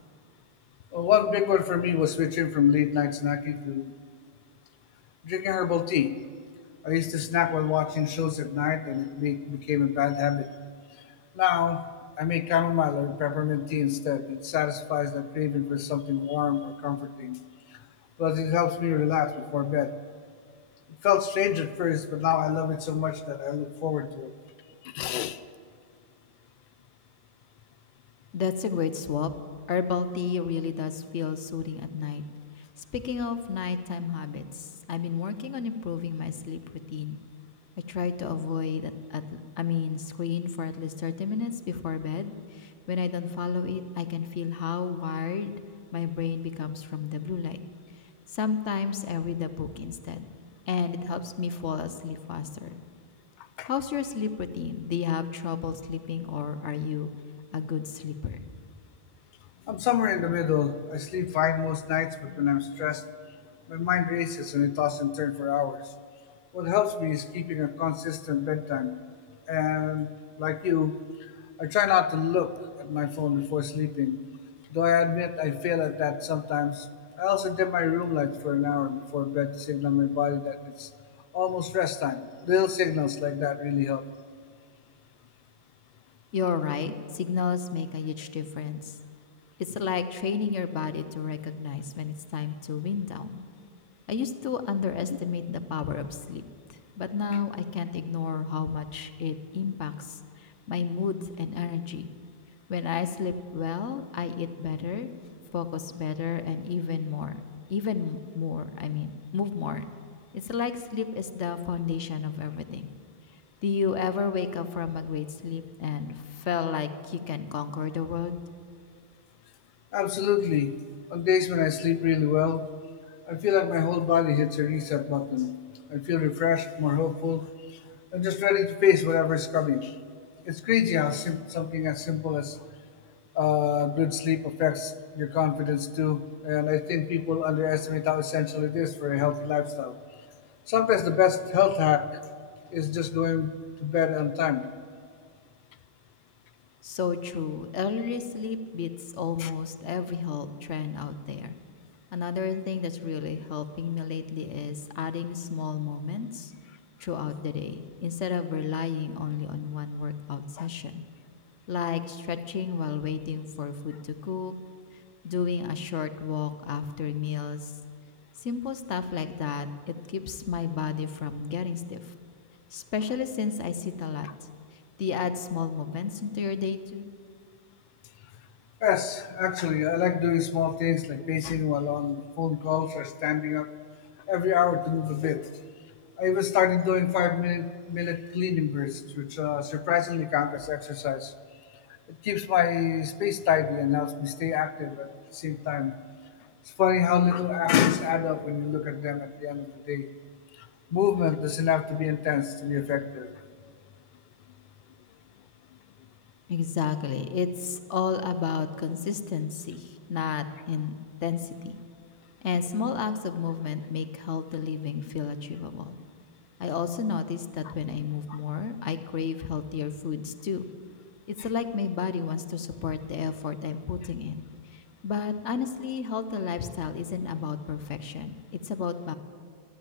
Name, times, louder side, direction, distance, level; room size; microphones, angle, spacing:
voice 1, 0.9-3.9 5.2-6.2 6.8-10.5 11.3-11.9 12.2-17.4 18.2-20.0 21.0-24.3 24.8-25.4 53.6-53.7 59.7-63.1 63.7-65.8 66.5-69.0 69.5-70.1 70.4-71.0 71.6-74.2 74.7-76.9 77.2-80.9 81.3-84.1 119.9-120.8 121.1-122.7 123.3-125.6 125.9-127.5 128.1-129.9 130.5-132.6 133.3-140.0 140.7-142.2 142.7-144.7 149.4-149.5 160.6-160.7 178.8-183.7 184.3-185.5 186.2-191.3 192.1-196.0 196.8-200.1 200.6-203.3 217.6-217.7 218.3-218.4, left 10 dB, 60° left, 0.5 m, -26 dB
voice 2, 28.3-29.3 29.7-32.2 32.6-32.7 32.9-36.6 36.9-37.2 37.9-45.6 45.9-47.6 48.3-50.3 50.7-52.8 53.6-57.1 57.5-58.4 86.3-88.9 89.6-93.4 94.1-96.4 96.7-102.1 102.7-105.1 105.5-107.4 107.7-109.9 110.3-112.9 113.6-118.4 146.8-151.6 152.1-156.5 157.0-161.0 161.7-164.5 165.2-167.7 168.4-172.1 172.7-174.3 175.0-177.1 206.5-210.9 211.2-211.8 212.4-216.0 216.6-220.6 221.3-224.4 224.7-228.4 228.6-229.1, left 7 dB, 90° left, 1.1 m, -31 dB
12.5 x 8.8 x 8.9 m
omnidirectional pair, 1.2 m